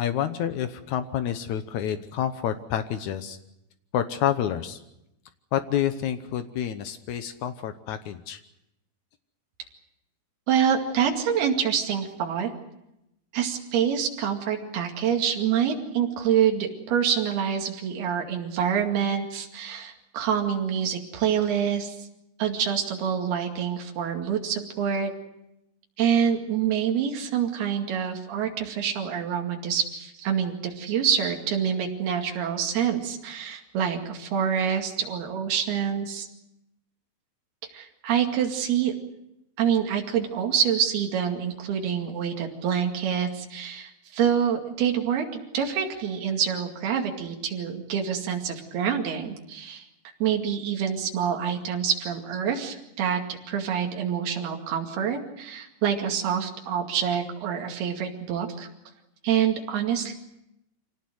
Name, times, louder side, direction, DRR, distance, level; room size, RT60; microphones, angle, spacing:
voice 1, 0.0-3.4 3.9-4.8 5.5-8.4, left 10 dB, 85° left, 9 dB, 1.7 m, -28 dB
voice 2, 10.5-12.5 13.3-22.1 22.4-25.1 26.0-36.3 37.7-38.9 39.6-49.9 50.2-58.7 59.2-60.1, right 8 dB, 70° right, 2 dB, 4.2 m, -26 dB
26.0 x 18.0 x 7.8 m, 0.86 s
omnidirectional pair, 4.8 m